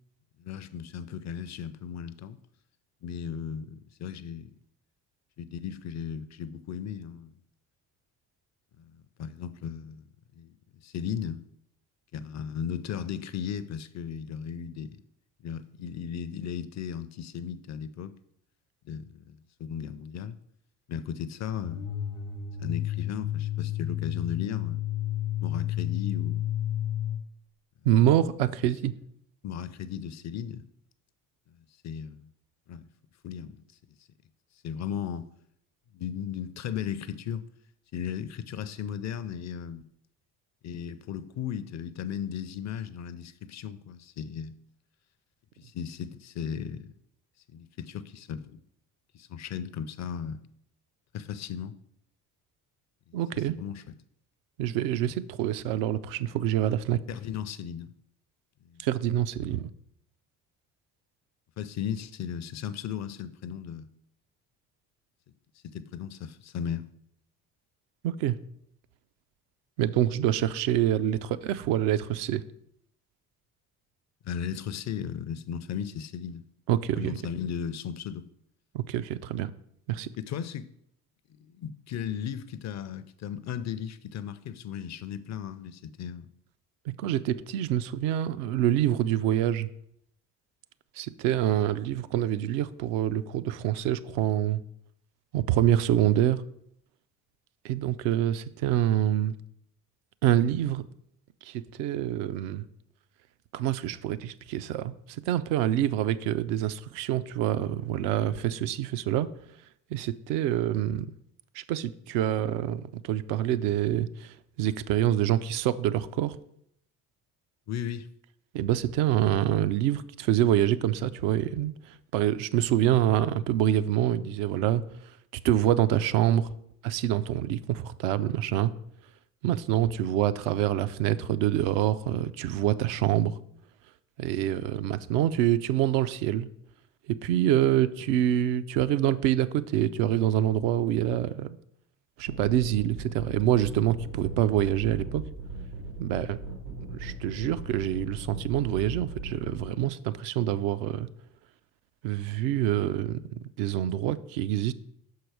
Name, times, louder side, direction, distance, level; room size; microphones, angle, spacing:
voice 1, 0.4-2.4 3.0-4.5 5.4-7.4 8.8-10.0 10.3-10.5 10.8-11.4 12.1-15.0 15.4-18.2 18.8-20.4 20.9-21.9 22.6-24.8 25.4-26.4 29.4-30.6 31.5-31.6 31.8-32.3 32.7-32.9 33.2-33.6 34.6-35.3 35.9-37.4 37.9-39.8 40.6-44.6 45.6-46.9 47.5-48.6 49.1-50.4 51.1-51.8 53.1-54.0 57.1-57.9 58.6-58.9 61.6-63.9 65.6-66.9 74.2-76.4 77.0-78.3 80.2-80.7 81.4-86.3 117.7-118.1, left 8 dB, 40° left, 0.4 m, -36 dB
sound 1, 21.6-27.3, left 12 dB, 75° left, 0.9 m, -31 dB
voice 2, 27.9-28.9 53.1-53.6 54.6-57.0 58.8-59.7 68.0-68.4 69.8-72.4 76.7-77.2 78.7-79.5 79.9-80.1 86.9-89.7 91.0-94.6 95.3-96.4 97.6-99.3 100.2-100.8 101.4-102.6 103.5-104.9 105.3-109.3 109.9-111.1 111.6-116.4 118.5-121.7 122.1-124.8 125.4-126.5 126.8-128.7 129.4-133.4 134.2-136.5 137.1-141.6 142.2-145.2 146.0-146.4 146.9-151.1 152.0-154.7, right 12 dB, 65° right, 0.5 m, -26 dB
sound 2, 142.3-149.6, right 2 dB, 90° right, 1.7 m, -39 dB
6.2 x 4.7 x 4.7 m
hypercardioid pair, 55°, 47 cm